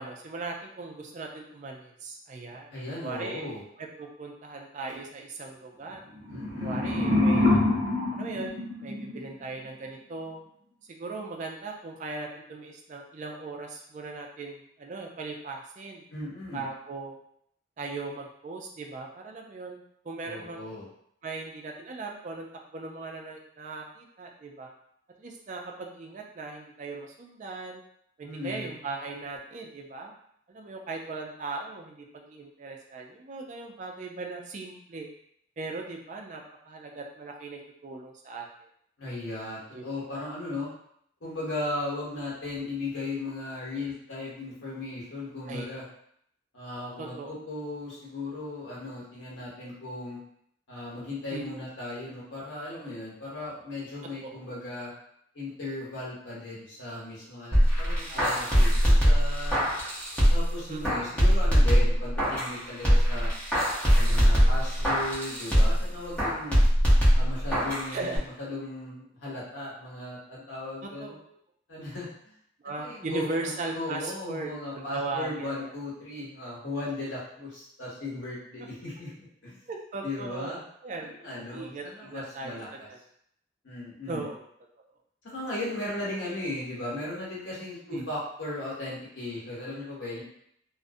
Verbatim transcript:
Oh, simulan natin kung gusto natin umalis, ayan. Ayan, Kunwari oo. may pupuntahan tayo sa isang lugar, kunwari may alam mo yun, may bibilhin tayo ng ganito. Siguro maganda kung kaya natin tumiis ng ilang oras muna natin ano, palipasin Mm. bago tayo mag-post, 'di ba? Para alam mo yun, kung meron mang Oo. may hindi natin alam kung anong takbo ng mga nano nakakakita, 'di ba? At least nakakapag-ingat na hindi tayo masundan o hindi kaya yung Mm. bahay natin, 'di ba? Alam mo yun, kahit walang tao hindi pag-iinteresan, yung mga gano'ng bagay ba na simple, pero 'di ba napakahalaga at malaki naitutulong sa atin. Ayan, 'Di totoo ba? parang ano 'no, kumbaga 'wag natin ibigay yung mga real time information kumbaga. Ayan, Ah, kung totoo. magpo-post siguro ano, tingnan natin kung, ah, maghintay Mm, muna tayo 'no, para alam mo 'yun, para medyo may totoo. kumbaga interval pa din sa mismong ano, parang ikaw mag-uumpisa. Tapos ano, Mm, siguro ano din, pagdating din talaga sa sa mga password, 'di ba? Sana wag yung, ah, masyadong masyadong halata, mga anong tawag dun? totoo. Sana ano Mga yung go to universal oo, password mga kung password tawagin, one 'no? two three ah, Juan de la Cruz ta's yung birthday. 'Di ba? Totoo, 'yan Sana ano, sana ingat-ingat mas tayo sa gano'n. malakas. Mm. Oo, totoo. Tsaka ngayon meron na ding ano, eh, 'di ba, meron na din kasing Hmm, two-factor authentication, alam niyo pa ba 'yun?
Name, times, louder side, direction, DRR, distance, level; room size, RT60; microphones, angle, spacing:
voice 1, 0.0-2.7 3.0-3.4 4.0-6.0 6.6-7.6 8.1-10.4 10.8-16.0 16.5-17.2 17.8-20.8 21.2-22.5 22.7-24.7 25.2-27.8 28.2-30.1 30.5-35.1 35.6-38.7 39.7-39.8 45.5-45.6 47.0-47.3 51.3-51.6 54.2-54.4 58.1-58.3 60.7-61.0 64.4-64.6 67.9-68.2 70.8-71.4 72.6-75.7 79.7-83.0 84.1-84.5 86.0-86.2 87.9-88.1, right 3 dB, 40° right, 1 dB, 0.3 m, -38 dB
voice 2, 2.7-3.6 6.3-6.9 16.1-16.6 20.2-20.9 28.2-28.7 39.0-40.7 41.2-45.8 46.5-50.2 50.7-54.9 55.3-59.7 60.3-63.3 63.9-66.7 67.1-71.2 71.7-72.3 72.6-79.6 80.0-80.6 81.0-82.9 83.6-84.3 85.2-90.2, left 2 dB, 90° left, -7 dB, 1.1 m, -37 dB
sound 1, 6.2-9.3, left 2 dB, 65° right, 0.7 m, -26 dB
sound 2, 57.5-60.5 60.8-62.5 62.8-65.8 66.2-67.9 68.2-68.3, equal, 10° left, 0.7 m, -22 dB
2.4 x 2.0 x 2.5 m, 0.70 s
head